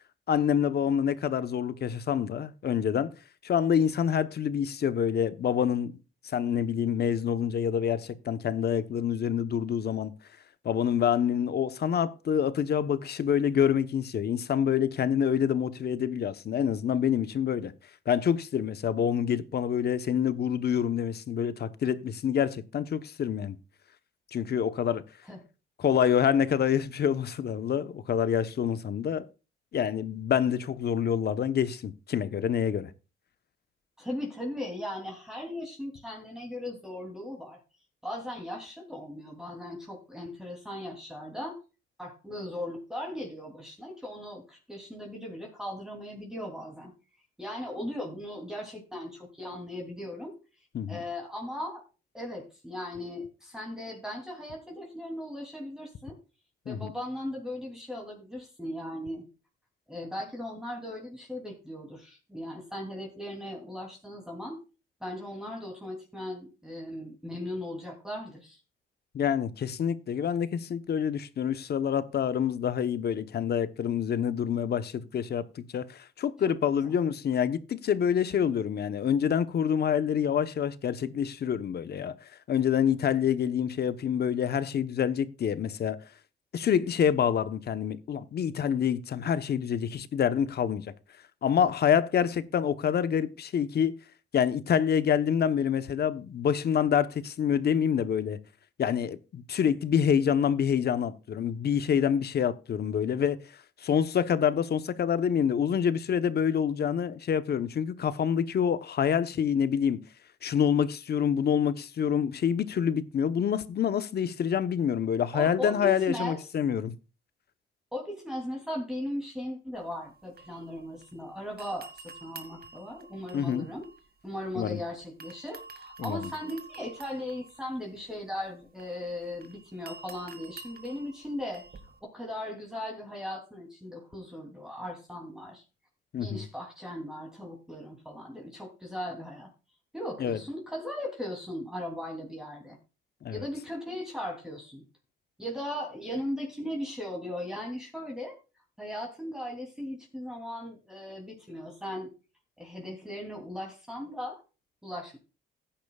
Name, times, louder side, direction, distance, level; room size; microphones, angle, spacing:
voice 1, 0.3-3.1 3.4-6.0 6.2-10.1 10.6-17.7 18.1-23.6 24.3-25.0 25.8-29.2 29.7-32.9 50.7-51.0 56.7-56.9 69.1-82.1 82.5-86.0 86.5-90.9 91.4-94.0 94.3-98.4 98.8-103.4 103.8-110.0 110.4-116.9 123.3-123.7 124.6-124.8 126.0-126.3 136.1-136.4 140.2-140.4 143.2-143.4, left 8 dB, 55° left, 1.0 m, -27 dB
voice 2, 34.0-37.6 38.0-41.6 42.0-46.9 47.4-50.3 50.9-51.8 52.1-56.2 56.6-59.3 59.9-64.6 65.0-68.6 76.5-76.8 115.3-116.4 117.9-123.8 124.2-131.7 132.0-135.6 136.2-139.5 139.9-142.8 143.3-144.8 145.4-148.3 148.8-152.1 152.6-154.4 154.8-155.2, left 1 dB, 5° right, 3.1 m, -38 dB
sound 1, 119.7-121.2 121.6-124.8 125.2-132.0, right 4 dB, 50° right, 2.0 m, -49 dB
15.5 x 10.5 x 2.4 m
cardioid pair, 90°, 20 cm